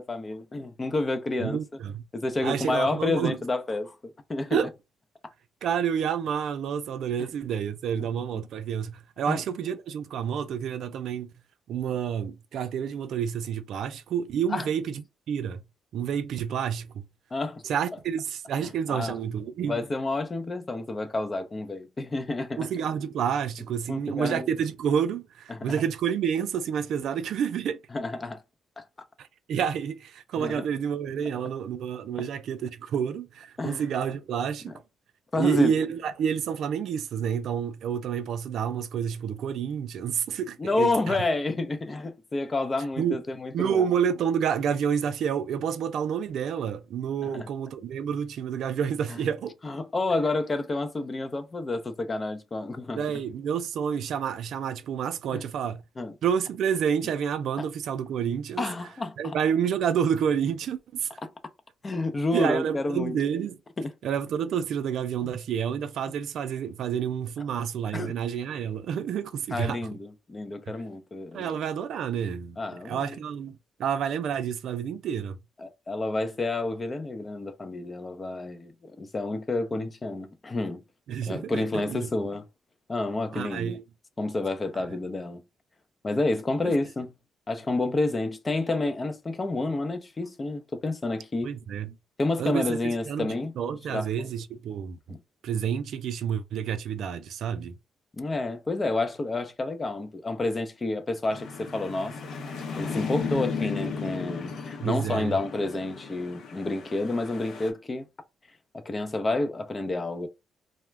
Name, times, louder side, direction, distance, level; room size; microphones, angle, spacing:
voice 1, 0.0-1.6 2.1-4.6 7.2-7.3 9.3-9.4 14.5-14.7 17.3-17.6 18.9-19.2 19.7-22.7 23.9-24.5 25.5-25.7 27.9-28.4 28.8-28.9 30.4-30.6 33.6-33.8 34.7-34.8 35.3-35.7 40.6-43.8 47.3-47.5 49.6-53.0 55.3-55.4 56.0-56.1 57.6-57.7 58.6-59.4 61.2-61.3 61.8-63.2 63.8-63.9 67.9-68.2 69.5-71.5 72.6-73.2 75.6-80.8 81.3-82.4 82.9-83.8 84.2-85.4 86.0-87.1 87.5-91.5 92.2-93.5 93.9-94.3 95.1-95.2 98.2-102.2 102.8-108.1 108.7-110.3, left 2 dB, 30° left, 0.5 m, -29 dB
voice 2, 1.4-2.0 2.4-3.4 4.5-4.7 5.6-11.3 11.7-15.6 15.9-17.1 17.6-19.8 22.6-27.8 29.2-34.8 35.4-41.2 43.0-43.2 43.5-49.5 52.9-55.8 56.2-58.7 59.2-61.1 62.3-63.6 64.0-69.8 71.3-72.6 72.8-75.4 81.1-82.1 83.3-83.8 86.6-86.8 91.4-92.0 92.4-95.2 95.4-97.8 104.8-105.4, right 8 dB, 70° right, 0.4 m, -29 dB
sound 1, 101.3-107.7, left 5 dB, 70° left, 0.7 m, -35 dB
2.3 x 2.1 x 3.2 m
cardioid pair, 90°, 0 cm